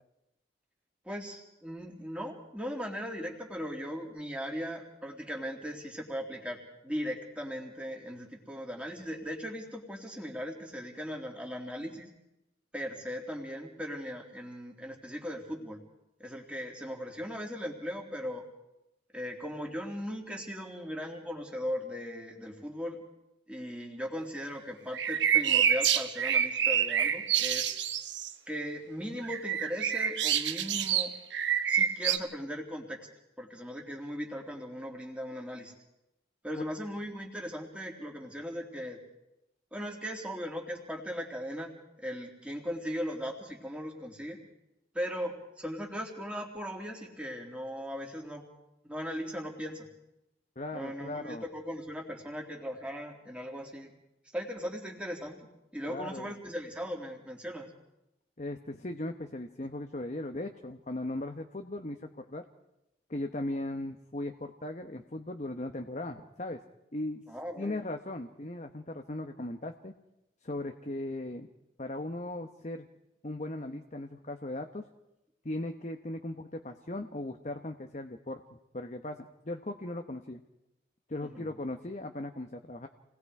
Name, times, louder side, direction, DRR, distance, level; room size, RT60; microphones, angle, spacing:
voice 1, 1.0-12.1 12.7-15.8 16.2-18.4 19.1-23.0 23.5-27.8 28.5-31.1 31.7-33.0 33.4-35.7 36.4-39.0 39.7-41.7 42.0-44.4 44.9-48.4 48.8-49.8 50.7-53.9 54.3-55.5 55.7-57.7 67.3-67.8 81.2-81.5, equal, 5° right, 0 dB, 2.9 m, -38 dB
sound 1, 24.9-28.3 29.2-32.2, right 9 dB, 80° right, 1.2 m, -27 dB
voice 2, 50.6-51.4 55.9-56.3 58.4-62.4 63.1-66.6 66.9-67.2 67.6-69.9 70.4-71.5 71.8-72.9 73.2-74.9 75.4-78.4 78.7-80.4 81.1-82.9, left 1 dB, 40° left, 5 dB, 1.0 m, -38 dB
29.0 x 20.0 x 4.8 m, 0.88 s
head